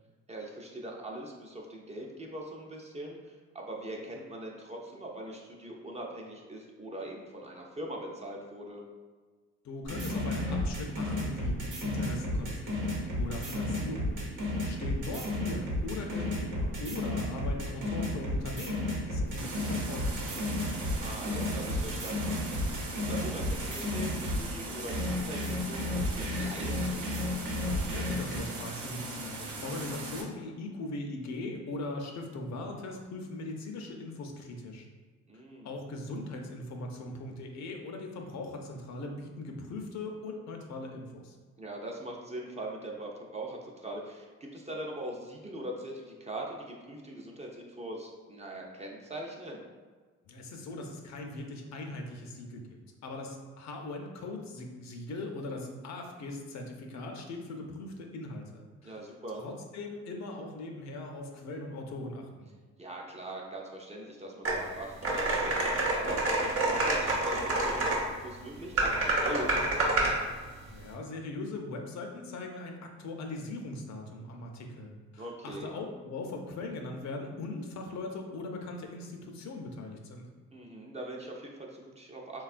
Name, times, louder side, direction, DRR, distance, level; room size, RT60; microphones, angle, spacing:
voice 1, 0.3-8.8 20.9-27.4 35.3-35.7 41.6-49.6 58.8-59.4 62.8-69.8 75.2-75.7 80.5-82.4, right 1 dB, 20° right, -1 dB, 0.5 m, -41 dB
voice 2, 9.6-14.2 14.6-20.6 27.9-34.9 35.3-41.4 50.3-59.0 59.4-62.5 70.6-80.3, left 2 dB, 65° left, 2 dB, 0.5 m, -40 dB
sound 1, 9.8-24.4 24.9-28.4, left 1 dB, 90° right, 0.9 m, -32 dB
sound 2, 19.4-30.2, right 2 dB, 70° right, 0.6 m, -40 dB
sound 3, 64.5-64.6 65.0-68.0 68.8-70.2, right 2 dB, 50° right, 0.9 m, -27 dB
3.5 x 2.3 x 2.4 m, 1.4 s
cardioid pair, 90°, 30 cm